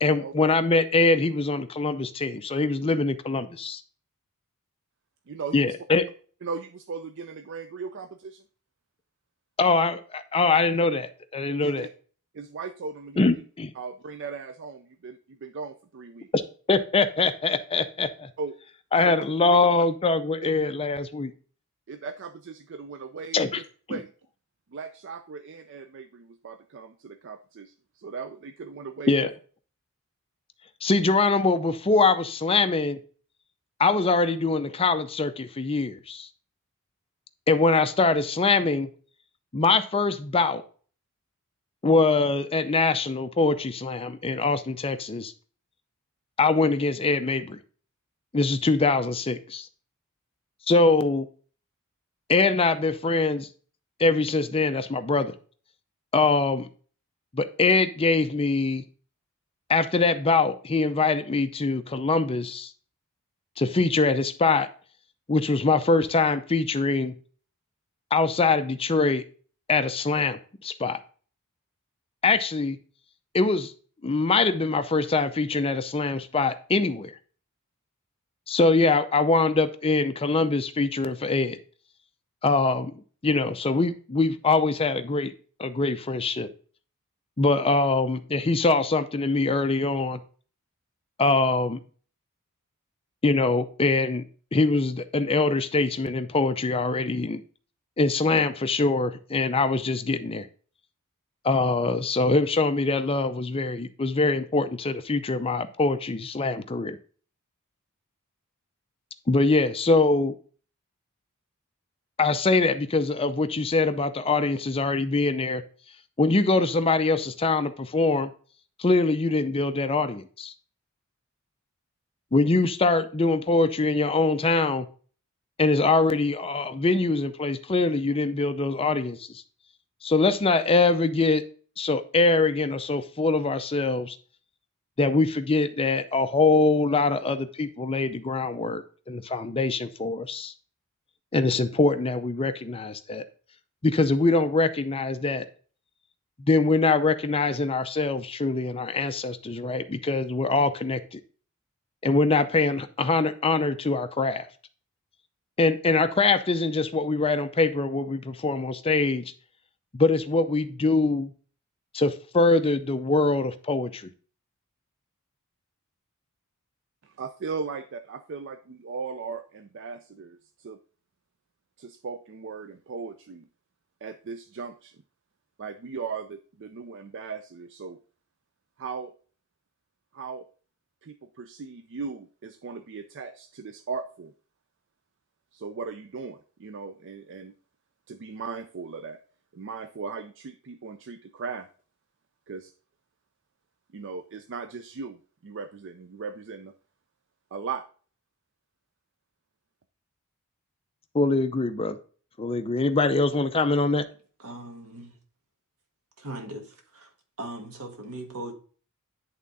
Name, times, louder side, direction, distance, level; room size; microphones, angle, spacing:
voice 1, 0.0-3.8 5.5-6.0 9.6-11.9 13.2-13.7 16.3-16.4 16.7-18.3 18.9-21.3 23.3-23.6 23.9-24.0 29.1-29.3 30.8-33.0 33.8-36.3 37.5-38.9 39.5-40.6 41.8-45.3 46.4-47.6 48.3-49.7 50.7-51.3 52.3-53.5 54.0-55.3 56.1-56.7 57.3-58.8 59.7-62.7 63.6-64.7 65.3-67.1 68.1-69.2 69.7-71.0 72.2-72.8 73.3-73.7 74.0-77.1 78.5-81.6 82.4-82.9 83.2-85.3 85.6-86.5 87.4-90.2 91.2-91.8 93.2-94.3 94.5-97.4 98.0-100.5 101.4-107.0 109.3-110.4 112.2-115.6 116.2-118.3 118.8-120.5 122.3-124.9 125.6-129.4 130.0-131.4 131.8-134.2 135.0-140.5 141.3-143.2 143.8-145.5 146.4-151.2 152.0-154.5 155.6-159.2 159.9-161.3 161.9-164.1 201.1-202.0 202.4-204.0, left 3 dB, 25° left, 0.5 m, -23 dB
voice 2, 5.3-5.7 6.4-8.4 11.6-11.9 12.3-13.4 13.8-16.3 18.4-18.6 19.0-19.2 21.9-24.1 24.7-29.2 167.0-170.8 171.8-173.5 174.0-174.9 175.6-178.0 178.8-179.1 180.1-180.5 181.0-184.3 185.5-187.5 188.1-189.2 189.5-191.7 192.5-192.7 193.9-196.7 197.5-197.8, right 5 dB, 55° right, 0.4 m, -37 dB
voice 3, 204.4-205.2 206.2-207.1 207.4-208.5, right 1 dB, 85° right, 1.7 m, -39 dB
10.5 x 3.7 x 4.0 m
head